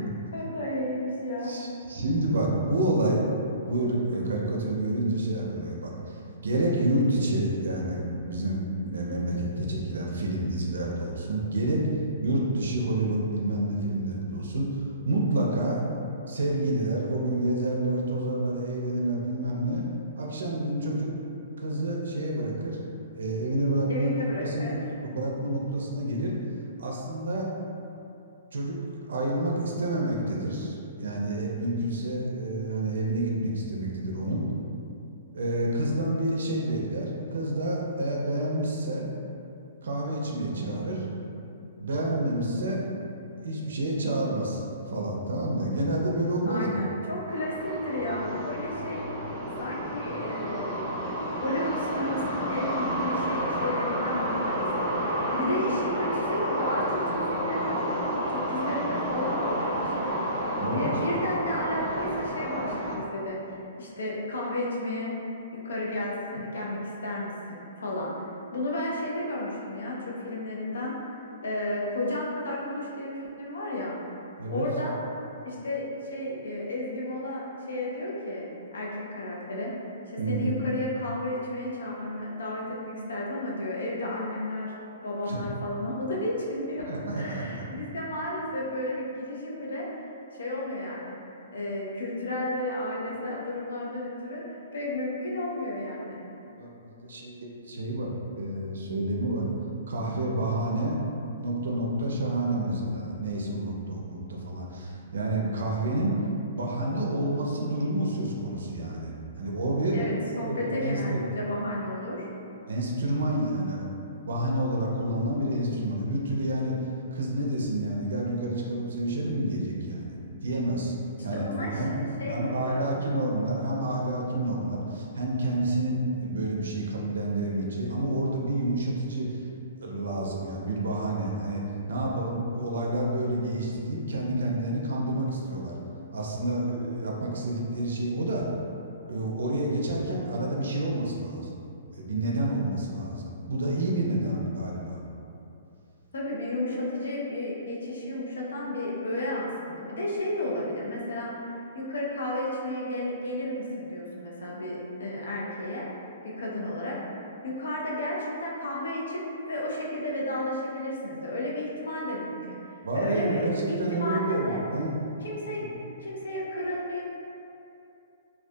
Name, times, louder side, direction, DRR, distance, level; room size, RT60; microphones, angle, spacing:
voice 1, 0.3-1.5 23.9-24.8 46.4-49.0 49.6-65.1 65.5-68.1 68.5-70.9 71.4-73.9 74.5-75.0 75.4-78.5 78.7-79.7 80.1-84.7 85.0-86.9 87.1-89.9 90.3-91.2 91.5-94.4 94.7-96.2 109.9-112.3 121.2-122.8 123.1-123.3 146.1-151.4 151.7-155.9 156.2-157.0 157.4-162.6 162.9-164.6 165.2-167.0, left 1 dB, 85° left, -3 dB, 0.5 m, -32 dB
voice 2, 1.4-3.2 3.7-11.8 12.2-15.8 16.3-19.8 20.2-21.1 21.6-22.8 23.2-24.7 25.0-26.3 26.8-27.5 28.5-28.8 29.1-34.5 35.3-39.1 39.8-41.1 41.8-42.8 43.4-46.8 60.6-60.9 74.4-74.7 80.2-80.5 85.2-85.4 86.8-87.6 96.3-99.5 99.9-101.0 101.4-106.3 106.5-110.0 110.5-111.3 112.7-113.9 114.2-120.9 121.2-121.5 121.7-121.9 122.3-129.4 129.8-131.6 131.9-135.8 136.1-138.5 139.1-141.6 141.9-145.0 162.8-165.0, right 1 dB, 90° right, -2 dB, 0.4 m, -29 dB
sound 1, 47.3-63.0, equal, 5° right, 0.3 m, -30 dB
2.2 x 2.2 x 2.6 m, 2.7 s
hypercardioid pair, 180°, 0 cm